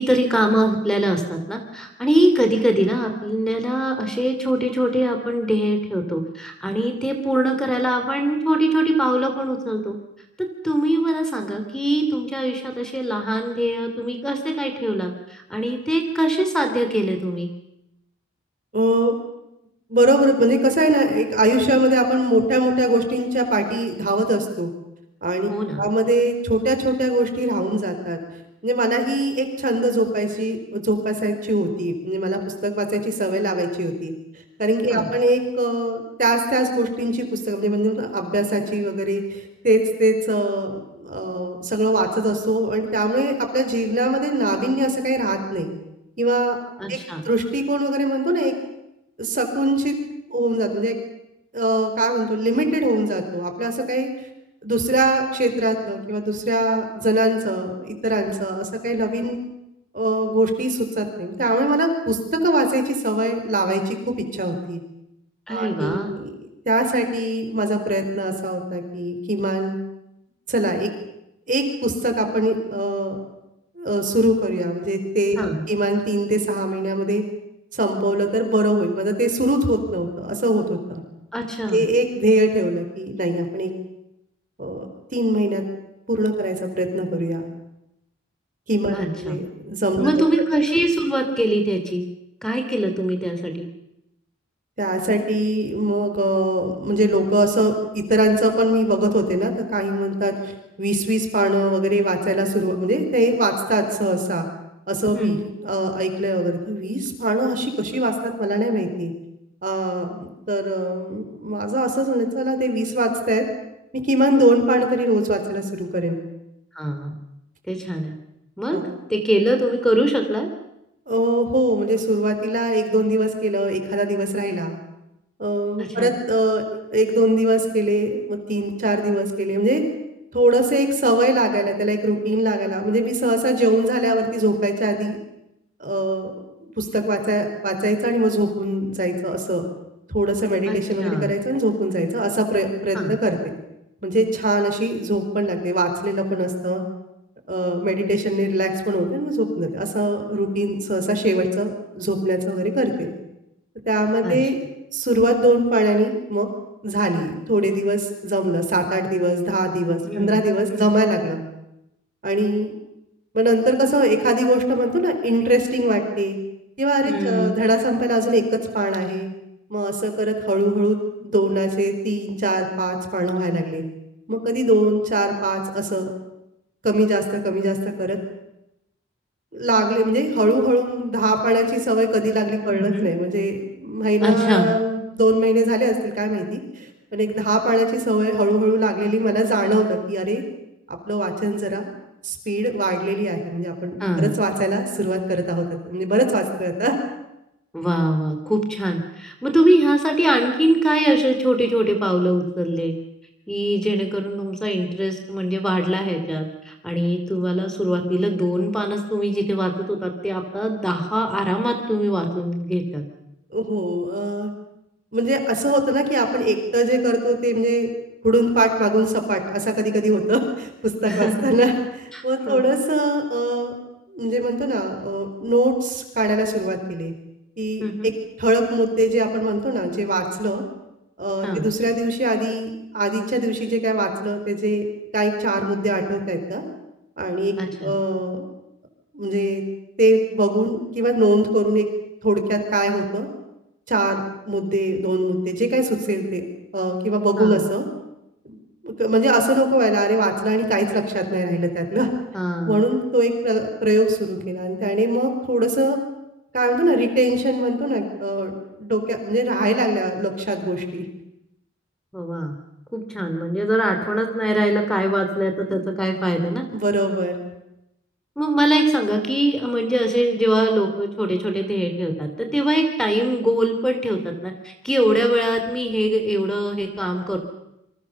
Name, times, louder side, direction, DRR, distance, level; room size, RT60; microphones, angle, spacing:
voice 1, 0.0-10.0 10.4-17.5 25.5-25.8 34.9-35.0 46.8-47.3 65.5-66.1 75.4-75.6 81.3-81.8 88.9-89.4 90.0-92.0 92.4-93.7 105.1-105.4 116.7-117.2 117.7-118.1 118.6-118.8 119.1-120.5 125.8-126.1 140.7-141.3 142.9-143.2 154.2-154.4 160.0-160.4 160.7-160.9 167.1-167.5 182.6-183.1 184.2-184.7 194.0-194.4 197.7-202.9 203.5-213.0 221.1-221.6 222.1-222.7 227.8-228.1 231.4-231.7 237.6-238.0 247.4-247.6 252.3-252.8 262.1-262.5 262.9-266.7 268.4-277.4, right 1 dB, 5° left, 5 dB, 3.0 m, -22 dB
voice 2, 18.7-19.2 19.9-24.7 25.2-25.5 25.8-28.2 28.6-34.1 34.6-39.2 39.6-45.7 46.2-46.6 46.9-47.0 47.2-48.5 49.2-49.9 50.3-50.9 51.5-54.1 54.6-59.4 59.9-64.0 64.3-64.8 65.5-66.3 66.7-69.8 70.5-70.9 71.5-73.2 73.8-75.4 75.7-77.2 77.7-81.0 81.7-83.7 84.6-85.6 86.1-87.5 88.7-90.2 94.8-100.5 100.8-104.4 104.9-109.1 109.6-113.4 114.1-116.2 118.7-119.0 121.1-124.8 125.4-129.8 130.3-135.2 135.8-136.3 136.6-139.6 140.1-143.4 144.0-146.8 147.5-153.1 153.9-154.6 154.9-156.5 156.8-161.4 162.2-162.7 163.3-166.3 166.8-169.3 169.7-173.8 174.3-176.1 176.8-178.2 179.5-186.6 187.1-190.4 190.9-191.9 192.2-196.9 213.5-214.5 215.1-217.9 218.2-223.7 224.1-227.1 227.6-228.1 228.4-230.6 231.2-234.8 235.1-236.6 237.2-237.5 237.8-238.5 239.1-239.6 240.0-241.9 242.2-243.3 243.9-246.5 246.7-247.8 248.4-248.6 248.8-252.1 252.7-256.0 256.5-261.0 265.7-265.8 266.7-267.4, right 1 dB, 45° right, 6 dB, 4.6 m, -21 dB
28.0 x 25.5 x 7.1 m, 0.84 s
head